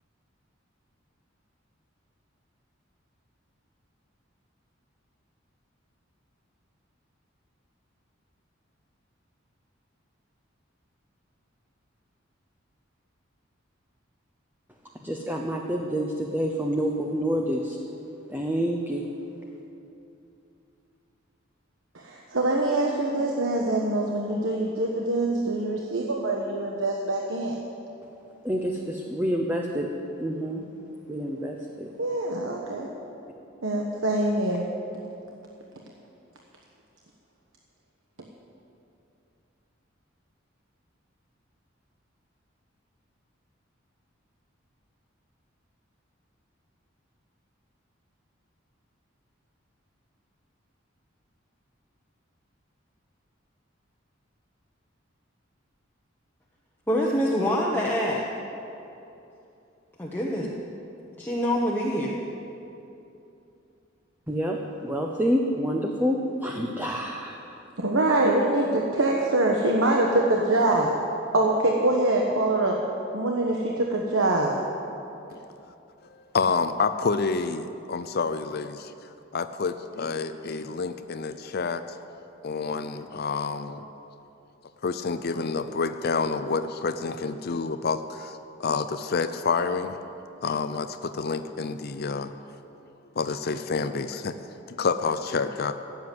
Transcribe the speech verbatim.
I just got my dividends today from Novo Nordisk. Thank you. So let me ask you this, NASDAQ notes, when you do your dividends, do you receive them or do you invest back in? I think it's just reinvested. Mm-hmm. Reinvested. Yeah, okay. Yeah, same here. Where's Miss Wanda at? My goodness. She normally be here. Yep, wealthy, wonderful, Wanda. Right, we need to text her. She might have took a job. Okay, go ahead, call her up. I'm wondering if she took a job. Um, I put a, I'm sorry, ladies. I put a, a link in the chat on um, a person giving the breakdown of what the president can do about uh, the Fed firing. Um, let's put the link in the, uh, well, let's say fan base, the Clubhouse chat, guy.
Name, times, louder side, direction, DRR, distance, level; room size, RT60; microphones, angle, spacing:
voice 1, 15.0-17.8 18.3-19.1 28.4-29.9 30.2-30.7 31.1-31.9 64.3-67.4, equal, 10° right, 1 dB, 0.9 m, -28 dB
voice 2, 21.9-27.6 32.0-32.9 33.6-34.6 67.8-70.9 71.3-72.8 73.1-74.6, right 2 dB, 85° right, 0 dB, 1.3 m, -24 dB
voice 3, 56.9-58.2 60.0-60.5 61.2-62.2, equal, 10° left, -4 dB, 1.1 m, -25 dB
voice 4, 76.1-78.9 79.3-81.8 82.4-83.8 84.8-90.0 90.4-92.3 93.2-94.4 94.7-95.7, left 4 dB, 50° left, 9 dB, 0.5 m, -28 dB
16.0 x 7.9 x 9.3 m, 2.8 s
head